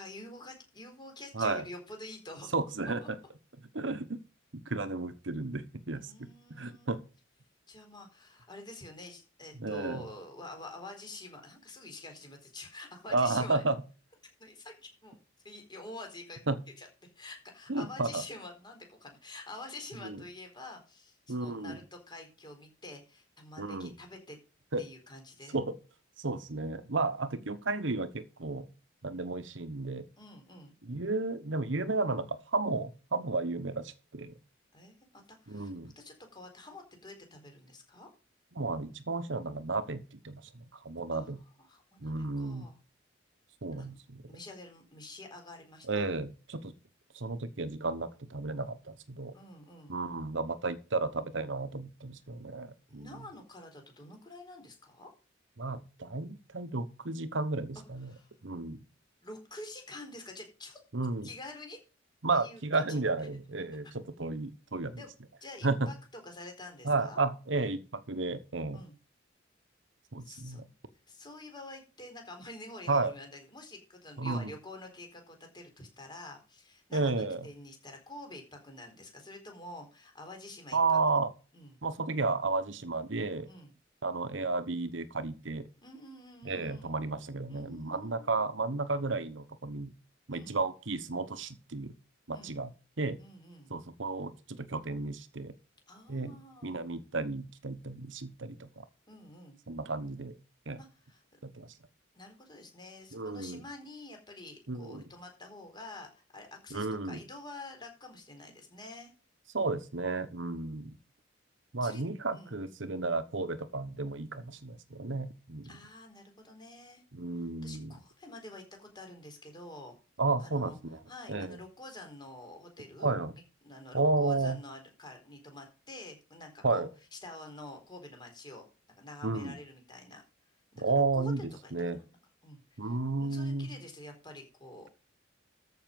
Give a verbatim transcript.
あ、有望か、有望血はい。腸よりよっぽどいいと。そうですね。いくらでも売ってるんで、うー安く。ん。じゃあまあ、あれですよね。いえっええ。と、わ、わ、淡路島。なんかすぐ石垣島って言っちゃう。淡路島に。あさっきもい思わず言いかけちゃって。なんか淡路あ。島、なんでこうかな。淡路島といえば、うその鳴ん。門海峡を見て、玉ねぎうん。食べてっていう感じで。そう、そうですね。まあ、あと魚介類は結構何でも美味しいんで、うんうん。有、でも有名なのはなんかハモ、ハモが有名らしくて、えーまた、うん。またちょっと変わって、ハモってどうやって食べるんですか？もうあの一番美味しいのはなんか鍋って言ってましたね。ハモあ鍋。あー、ハモう鍋ん。か。そうなんあ、ですよ。召し上がり、召し上がりました？ええ、ちょっとその時は時間なくて食べれなかったんですけど、うんうん。うん、だまた行ったら食べたいなと思ってるんですけどね。う長野ん、からだとどのくらいなんですか？まあ、だいたいろくじかんぐらいですかね。うん。ろくじかんですか？じゃあ、ちょっと気うん。軽にってまあ、いう気軽に感じ。はね、ええ、ちょっと遠い、遠いわけでも、ですね。じゃあ、一泊とかされたんですはい、か？あ、ええ、一泊で、ええ、うん。そうですそ、ね。そういう場合って、なんかあんまり根掘り葉掘りはなんだけど、もし、そのい。要は旅うん。行の計画を立てるとしたら、え長野起点え、にしたら神戸一泊になるんですか？それとも淡路島一泊？ああ、うん。もうその時は淡路島で、うん。あの、エアビーで借りて、うんうんええ、泊まりましたけどうんうんうん。ね。うん真ん中、真ん中ぐらいのとこに、まあ、一うん番大きい洲本市っていう町がうんあっうんうて、そん。う、そこをちょっと拠点にして、で、あ南行ったり、北行ったり、西行ったりとか、あ、うんうん。そんな感じで、ええ、まやってました。なるほどですね。そこのうん、島にやっぱりこううん、泊まった方が、あれ、アクセスとか移うん。動は楽かもしれないですね。そうですね。うん。まあ、釣り、うにはくん。するなら神戸とかでもいいかもしれないですけどね。うん。ああ、なるほどね。う私、神ん。戸までは行ったことあるんですけど、ああ、そうなんであの、すね。はい、あの、ええ。六甲山のホテル、はい。あみあの、六甲山のあるかに泊まって、なんかこう、はい。下の神戸の街をなんか眺められうん。るみたいな、なんか六甲ああ、いいでホテルとか行ったかな、すね。なんか、うん。うーうん、それ綺麗ん。でした。やっぱりこ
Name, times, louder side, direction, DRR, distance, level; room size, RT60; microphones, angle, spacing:
voice 1, 0.0-2.5 3.0-3.1 5.9-6.9 7.7-13.6 14.4-15.2 15.4-16.4 16.8-16.9 17.2-24.4 24.8-25.6 30.2-30.8 34.7-38.1 41.1-41.3 41.6-42.8 43.8-44.0 44.3-46.1 49.3-50.0 52.9-55.1 58.0-58.3 59.2-60.8 61.2-61.8 62.3-63.0 65.0-65.1 65.4-67.2 68.7-68.9 70.2-70.7 71.1-81.2 81.5-81.8 83.4-83.7 85.8-87.0 87.5-88.3 90.3-90.6 92.3-92.6 93.2-93.7 95.9-96.7 99.1-99.6 100.8-101.2 102.1-109.1 111.8-112.0 112.3-112.6 115.6-117.0 117.3-119.9 120.4-120.8 121.1-123.2 123.6-126.8 127.1-128.6 129.0-130.2 130.7-131.7 132.4-134.9, left 2 dB, 25° left, 4 dB, 4.2 m, -48 dB
voice 2, 1.3-1.6 2.5-3.0 3.7-4.2 4.5-7.0 9.6-10.0 13.1-13.8 16.5-16.6 17.7-18.2 20.0-20.2 21.3-21.8 23.6-23.9 24.7-24.8 25.5-25.8 26.2-28.7 29.0-30.1 30.8-34.3 35.5-35.9 38.5-41.4 42.0-42.7 43.6-44.2 45.9-46.7 47.1-49.3 49.9-53.2 55.6-58.1 58.4-58.8 60.9-61.3 62.2-65.0 65.6-65.9 66.8-68.8 70.1-70.6 72.9-73.1 74.2-74.5 76.9-77.5 80.7-81.3 81.8-83.5 84.0-85.7 86.4-89.9 90.3-91.9 92.3-92.7 93.0-93.2 93.7-95.5 96.1-96.4 96.6-98.9 99.7-100.3 100.7-100.8 101.4-101.7 103.1-103.6 104.7-105.0 106.7-107.2 109.5-111.0 111.7-115.7 117.1-117.9 120.2-121.0 121.3-121.6 123.0-123.3 123.9-124.6 126.6-126.9 129.2-129.5 130.8-131.4 131.7-132.0 132.8-133.7, right 3 dB, 75° right, 13 dB, 1.1 m, -32 dB
13.5 x 5.9 x 5.3 m, 0.35 s
head